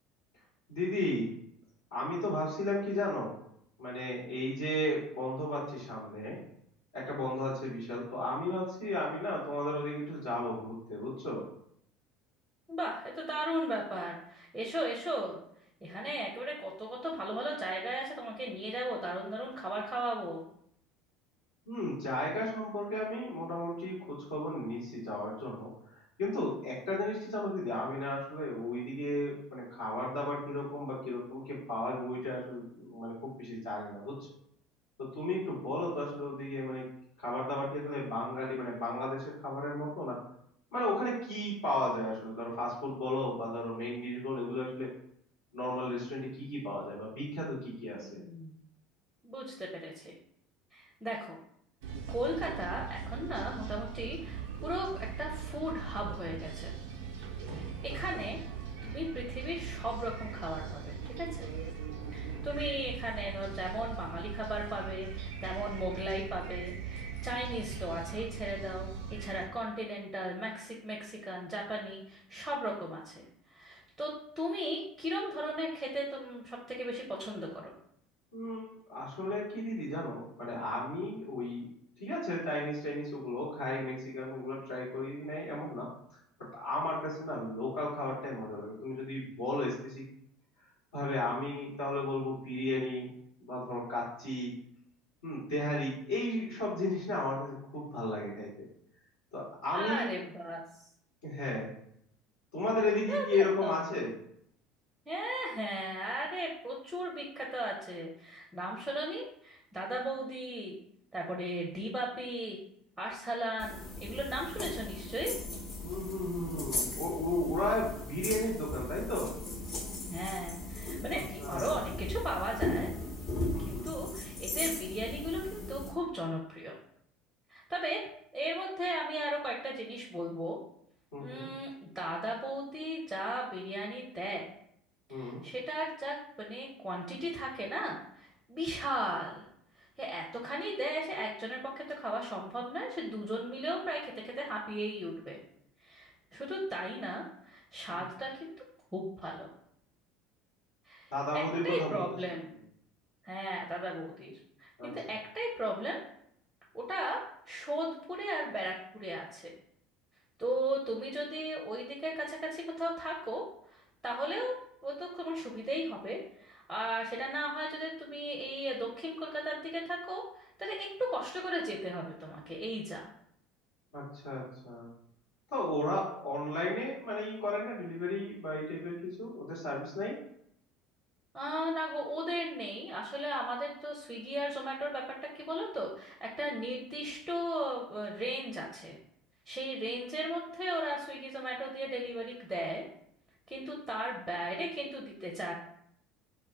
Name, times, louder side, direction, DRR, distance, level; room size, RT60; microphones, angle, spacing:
voice 1, 0.7-1.3 1.9-3.3 3.8-6.4 6.9-11.4 21.7-25.7 26.2-34.1 35.1-36.8 37.2-40.2 40.7-44.9 45.5-48.2 58.1-58.2 62.1-62.4 78.3-81.7 82.0-85.9 86.5-90.0 90.9-93.1 93.4-94.5 95.2-98.5 99.3-100.1 101.2-101.7 102.5-104.1 115.8-119.3 121.4-121.7 123.5-123.9 131.1-131.5 135.1-135.4 147.9-148.0 151.1-152.0 154.8-155.1 173.9-174.9 175.5-180.1, left 1 dB, 70° left, -9 dB, 1.0 m, -34 dB
voice 2, 12.7-15.4 15.8-20.4 48.0-48.6 49.2-50.2 50.7-51.4 52.1-56.7 57.5-58.4 58.8-61.5 62.1-68.9 69.2-73.2 73.5-77.7 99.7-100.6 103.1-104.0 105.1-110.8 111.1-112.6 113.0-115.4 120.1-122.9 123.3-126.7 127.5-128.1 128.3-130.6 131.2-134.5 135.1-139.4 139.8-145.4 145.8-148.5 148.9-149.5 150.9-152.6 153.2-156.0 156.7-157.2 157.5-159.5 160.4-164.6 164.8-173.1 181.3-185.0 185.3-189.0 189.5-192.8 193.5-195.5, right 1 dB, 10° right, -1 dB, 0.6 m, -37 dB
sound 1, 51.8-69.5, right 7 dB, 65° right, 0.3 m, -40 dB
sound 2, 113.6-125.9, left 2 dB, 35° left, 0.8 m, -38 dB
2.2 x 2.1 x 3.7 m, 0.69 s
figure-of-eight pair, 65°, 0 cm